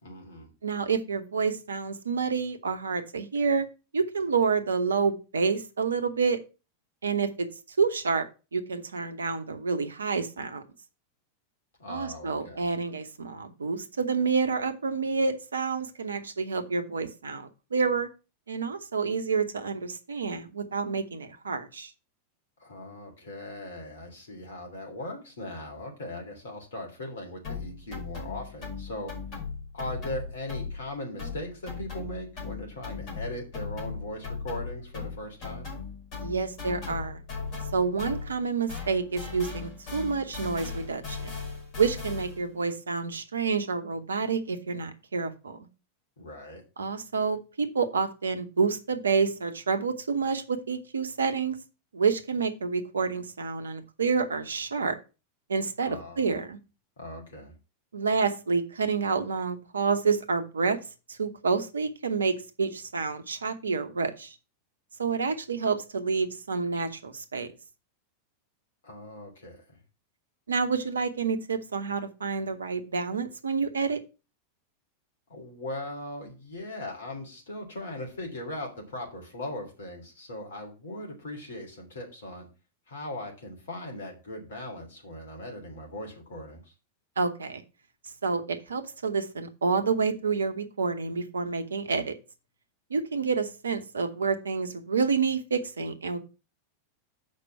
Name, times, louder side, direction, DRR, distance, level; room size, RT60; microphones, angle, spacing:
voice 1, 0.0-0.5 11.8-12.6 22.6-29.1 29.7-35.7 46.2-46.6 55.9-56.2 57.0-57.5 68.8-69.6 75.3-82.5 82.9-86.7, left 1 dB, 65° left, 2 dB, 3.1 m, -39 dB
voice 2, 0.6-3.7 3.9-6.4 7.0-7.5 7.8-10.6 11.9-18.1 18.5-21.9 36.2-37.2 37.7-41.3 41.8-45.6 46.8-51.6 51.9-55.0 55.5-56.6 57.9-60.8 61.1-64.3 65.0-67.5 70.5-74.0 87.2-87.6 88.2-92.1 92.9-96.2, right 5 dB, 70° right, 8 dB, 1.0 m, -28 dB
sound 1, 27.4-30.9 31.2-38.4 38.7-42.5, left 5 dB, 40° left, 5.4 m, -38 dB
6.8 x 5.3 x 5.8 m, 0.31 s
figure-of-eight pair, 90°, 0 cm